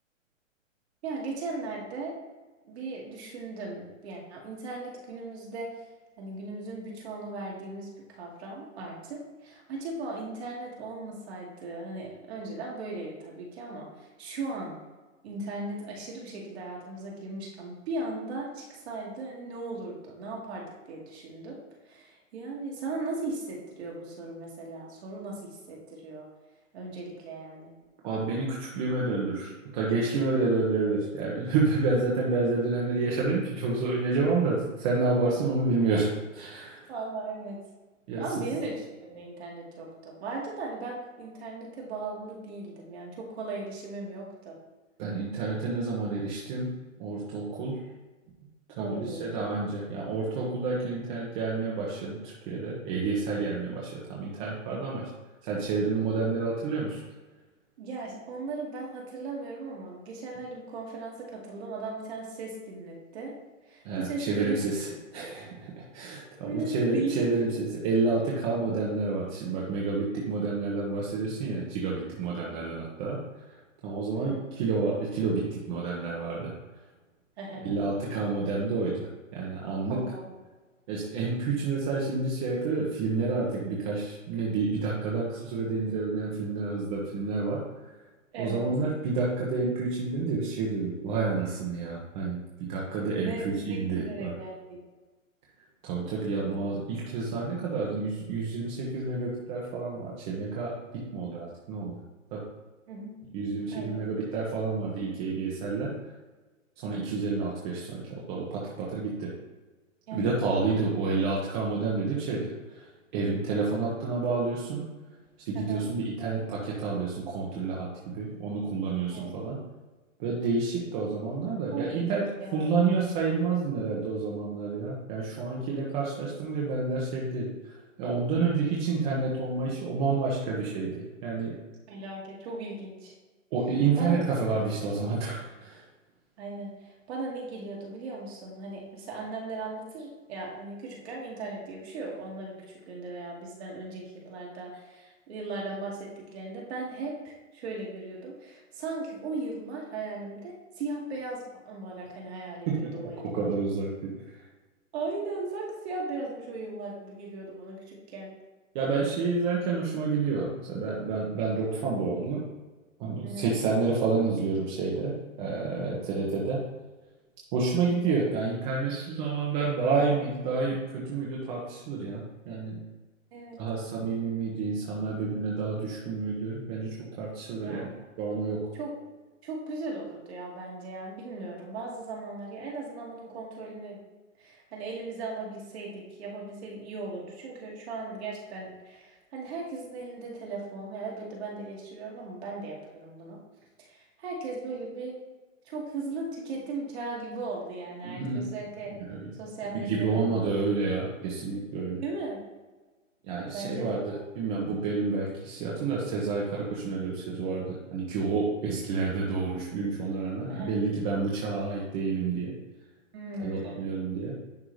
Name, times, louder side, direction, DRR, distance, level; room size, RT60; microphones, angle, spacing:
voice 1, 1.0-2.1 2.6-5.8 6.2-14.8 15.2-21.6 21.8-26.3 26.7-27.7 35.2-35.3 36.9-37.6 38.2-44.6 48.8-49.4 54.6-54.8 57.8-63.4 63.6-64.6 64.8-64.9 65.2-65.3 66.4-67.4 72.4-72.5 74.1-74.3 77.4-77.7 79.9-80.3 88.3-88.7 93.1-94.8 102.9-103.2 103.7-104.0 110.1-110.3 115.5-115.9 119.1-119.3 121.7-122.1 122.4-122.8 131.9-133.1 134.0-134.2 134.6-134.7 136.4-153.5 154.9-158.3 163.2-163.5 173.3-173.6 177.6-177.9 178.7-178.9 179.4-184.0 184.4-193.4 193.8-195.2 195.6-198.9 199.4-200.7 202.0-202.4 203.5-204.2 210.5-210.7 213.1-213.9, right 3 dB, 50° right, -2 dB, 2.2 m, -37 dB
voice 2, 28.0-36.9 38.1-38.6 45.0-46.7 47.0-47.8 48.7-55.1 55.4-57.0 63.8-73.2 73.8-76.5 77.6-80.0 80.9-87.6 88.4-94.3 95.8-102.0 102.3-102.4 103.3-105.9 106.8-109.3 110.1-112.9 113.1-114.8 115.4-119.6 120.2-122.2 122.5-131.5 133.5-135.8 152.7-154.1 158.7-162.4 163.0-166.6 167.5-172.8 173.6-178.7 198.0-198.5 199.1-199.3 199.7-202.0 203.2-212.5 213.4-214.3, right 4 dB, 35° right, -5 dB, 1.3 m, -29 dB
10.5 x 3.7 x 3.2 m, 1.2 s
hypercardioid pair, 135°, 39 cm